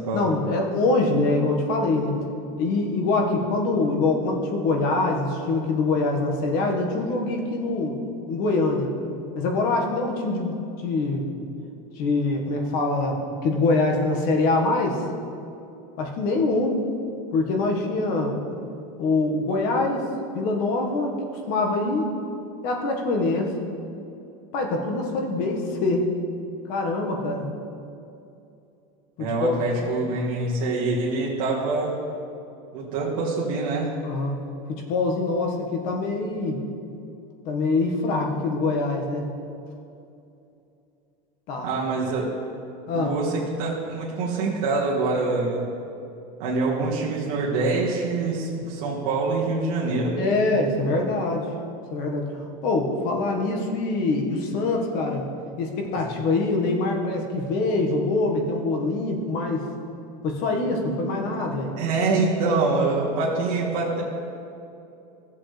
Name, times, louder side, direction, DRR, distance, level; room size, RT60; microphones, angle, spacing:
voice 1, 0.1-2.2 2.6-8.9 9.3-11.3 12.0-15.0 16.0-16.8 17.3-18.4 19.0-20.0 20.3-21.2 21.5-22.1 22.6-23.5 24.5-26.1 26.7-27.5 29.2-29.6 34.0-34.4 34.7-36.6 37.4-39.3 41.5-41.7 42.9-43.2 50.2-51.5 51.9-52.3 52.6-55.3 55.6-59.7 60.2-61.7, left 3 dB, 55° left, 1 dB, 1.5 m, -24 dB
voice 2, 29.2-32.0 32.7-34.0 41.6-42.4 42.9-45.7 46.4-50.9 56.0-56.1 61.1-61.2 61.8-64.0, right 3 dB, 85° right, -5 dB, 1.6 m, -25 dB
15.0 x 7.4 x 3.3 m, 2.7 s
supercardioid pair, 150°, 18 cm